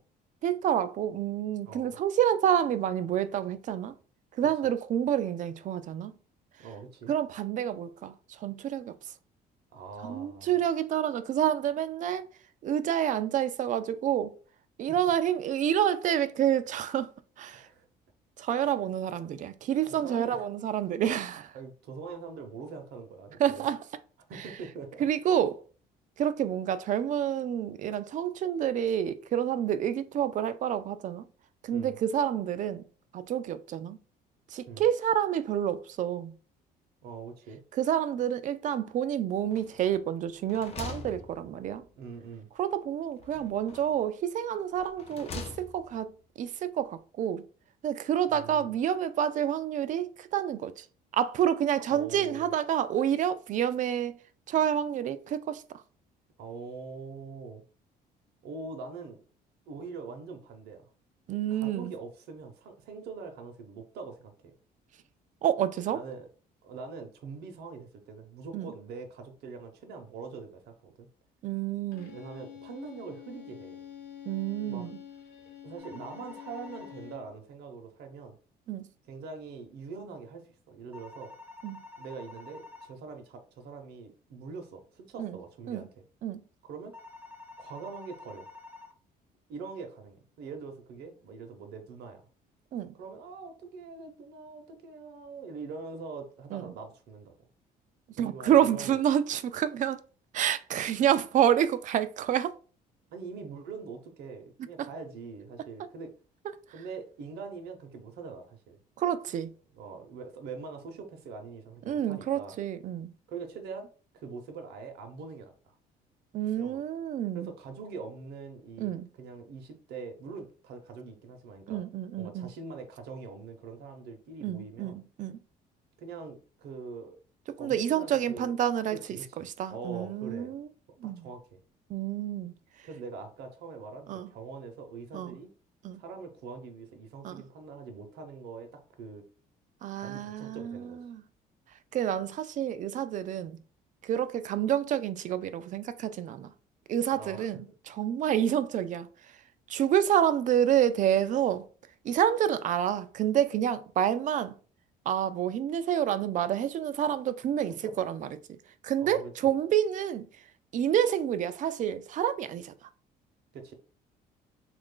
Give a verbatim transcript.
싫더라고. 음, 근데 어, 성실한 사람이 많이 모였다고 했잖아. 그 그치, 사람들은 그치. 공부를 굉장히 좋아하잖아. 어, 그치. 그럼 반대가 뭘까? 전투력이 없어. 아, 전투력이 떨어져. 그 사람들 맨날 의자에 앉아 있어가지고 일어날 힘, 일어날 때 그 저혈압 오는 사람들이야. 그 기립성 저혈압 사람들, 오는 사람들이야. 아니, 도서관에 있는 사람들 뭐로 생각하는 거야, 대체? 그리고 그렇게 뭔가 젊은 이런 청춘들이 그런 사람들 의기투합을 할 거라고 하잖아. 근데 음, 그 사람들은 가족이 없잖아. 지킬 음, 사람이 별로 없어. 어, 그치. 그 사람들은 일단 본인 몸이 제일 먼저 중요한 사람들일 거란 말이야. 음, 음, 그러다 보면 그냥 먼저 희생하는 사람도 있을 것 같, 있을 것 같고. 근데 그러다가 음, 위험에 빠질 확률이 크다는 거지. 앞으로 그냥 오, 전진하다가 오히려 위험에 처할 확률이 클 것이다. 오, 오, 나는 오히려 완전 반대야. 가족이 음, 없으면 상- 생존할 가능성이 높다고 생각해. 어, 어째서? 나는 어, 나는 좀비 상황이 됐을 때는 음, 무조건 내 가족들이랑은 최대한 멀어져야 된다 생각하거든. 음, 왜냐면 판단력을 흐리게 해. 막 음, 사실 나만 살면 된다라는 생각으로 살면 음, 굉장히 유연하게 할 수 있어. 예를 들어서 음, 내가 있는데 저 사람이 자, 저 사람이 물렸어, 스쳤어, 음, 막 음, 좀비한테. 음, 그러면 과감하게 버려. 이런 게 가능해. 예를 들어서 그게 뭐 예를 들어서 뭐 내 누나야. 음, 그러면 아 어떻게 내 누나 어떻게요 이러면서 하다가 음. 나도 죽는다고. 어, 하지만 그럼 이런 누나 죽으면 그냥 버리고 갈 거야? 아니 이미 물렸는데 어떻게 그냥 가야지 사실. 근데 근데 인간이면 그렇게 못 하잖아 사실. 그렇지. 어 웬- 웬만한 소시오패스가 아닌 이상 그렇게 못 음, 하니까. 그렇지. 음. 그러니까 최대한 그 모습을 아예 안 보는 게 낫다. 지형은. 그래서 음, 가족이 없는 이 음, 그냥 이십 대 물론 다들 가족이 있긴 하지만 그러니까 음, 음, 뭔가 음, 음, 자신만의 가정이 없는 그런 사람들끼리 음, 모이면 음, 음. 그냥 그 조금 더 엄청난 이성적인 그 판단을 할 수 그렇지 있을 그렇지 것이다. 어 그래 음, 어, 딱 음, 정확해. 음, 그래서 내가 아까 처음에 말한 그 어, 병원에서 어, 의사들이 어, 사람을 구하기 위해서 어. 이성적인 판단하지 못하는 거에 딱 그 반대 대척점이 되는 거지. 아. 근데 난 사실 의사들은 그렇게 감정적인 직업이라고 생각하진 않아. 아 의사들은 정말 이성적이야. 죽을 사람들에 대해서 이 사람들은 알아. 근데 그냥 말만 아, 뭐 힘내세요라는 말을 해주는 사람도 분명 있을 거란 말이지. 어 근데 그렇지 좀비는 인외 생물이야, 사실. 사람이 아니잖아. 그렇지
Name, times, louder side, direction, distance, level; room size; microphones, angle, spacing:
voice 1, 0.4-3.9 4.3-6.1 7.1-9.0 10.0-12.3 12.6-14.3 14.8-17.1 17.4-17.7 18.4-21.5 23.4-23.8 25.0-25.6 26.2-31.2 31.6-32.8 33.1-34.0 34.5-36.3 37.7-41.8 42.6-47.5 47.8-50.9 51.1-54.2 54.5-55.6 61.3-61.9 65.4-66.0 68.5-68.7 71.4-72.2 74.3-75.0 78.7-78.8 81.6-81.8 85.2-85.4 85.7-85.8 86.2-86.4 92.7-92.9 96.5-96.7 98.2-100.0 100.3-102.5 104.6-104.9 109.0-109.5 111.9-113.1 116.3-117.5 118.8-119.1 121.7-122.5 124.4-125.4 127.5-129.0 129.4-130.7 131.0-131.3 131.9-132.5 134.1-134.3 135.1-135.4 135.8-136.0 137.2-137.4 139.8-141.2 141.9-143.6 144.0-146.5 146.9-149.1 149.7-151.6 152.0-154.5 155.1-158.3 158.8-160.3 160.7-162.7, right 10 dB, 50° right, 0.4 m, -28 dB
voice 2, 1.6-2.0 6.6-7.1 9.7-10.5 14.9-15.0 17.5-17.9 19.8-20.5 21.5-23.7 24.3-25.0 31.7-31.9 34.7-34.8 37.0-37.6 42.0-42.5 48.3-48.8 51.9-52.5 56.4-57.6 58.4-59.2 59.7-60.8 61.5-64.5 65.9-66.3 66.6-71.1 72.1-73.8 74.6-74.9 75.6-78.4 79.1-81.3 82.0-86.0 86.6-86.9 87.6-88.5 89.5-92.2 92.9-97.3 98.2-99.0 103.1-106.1 106.7-108.8 109.7-112.6 113.3-113.9 114.1-115.7 116.5-116.8 117.3-121.8 122.2-125.0 126.0-127.2 127.6-128.6 128.9-130.6 131.0-131.6 132.8-135.5 136.0-139.3 139.9-141.0 147.1-147.4 157.8-157.9 159.0-159.5 163.5-163.7, right 4 dB, 75° right, 0.8 m, -43 dB
sound 1, 39.5-40.0 40.3-41.9 43.2-44.1 44.7-46.0, left 4 dB, 40° left, 0.6 m, -43 dB
Bowed string instrument, 71.9-77.4, left 10 dB, 85° left, 0.8 m, -47 dB
sound 2, 75.8-76.9 80.9-82.9 86.9-88.9, left 3 dB, 10° right, 0.6 m, -48 dB
3.1 x 2.4 x 3.7 m
cardioid pair, 110°, 17 cm